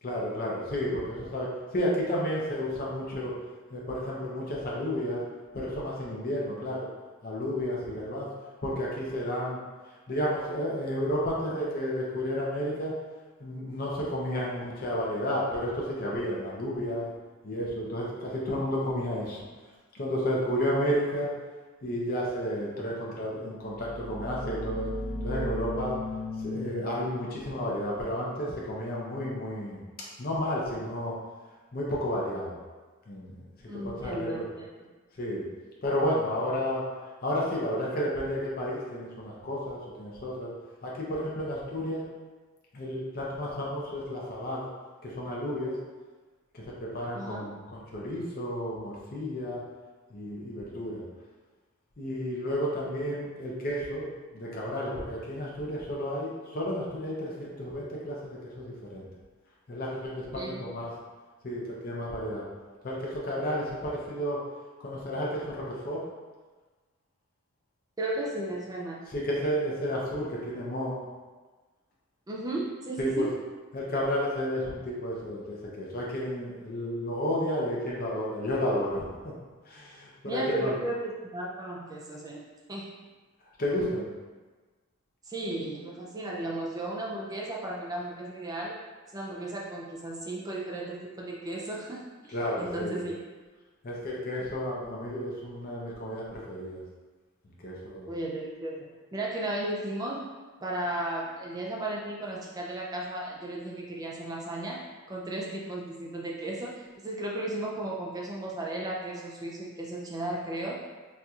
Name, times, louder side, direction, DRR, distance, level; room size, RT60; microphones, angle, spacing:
voice 1, 0.0-3.3 3.7-5.2 5.5-6.9 7.2-8.3 8.6-9.6 10.1-12.9 13.4-17.1 17.4-19.4 19.9-21.3 21.8-24.9 25.2-26.0 26.4-29.8 30.2-31.2 31.7-32.6 33.1-34.5 35.2-35.4 35.8-36.8 37.2-40.5 40.8-42.0 42.7-44.7 45.0-45.7 46.5-49.6 50.1-51.0 52.0-59.1 59.7-60.9 61.4-62.5 62.8-64.4 64.8-66.0 69.1-71.0 73.0-73.3 73.7-79.3 79.7-80.8 83.6-84.1 92.3-93.0 93.8-96.8 97.6-98.1, equal, 40° left, -5 dB, 0.6 m, -32 dB
sound 1, 23.7-29.2, left 1 dB, 60° left, 1.3 m, -37 dB
voice 2, 33.7-34.7 47.1-47.5 60.3-60.8 68.0-69.0 72.3-73.3 80.2-82.4 82.7-82.9 85.3-88.8 89.1-93.2 98.1-100.2 100.6-110.8, right 1 dB, 15° right, -3 dB, 0.3 m, -35 dB
4.2 x 2.6 x 2.3 m, 1.3 s
head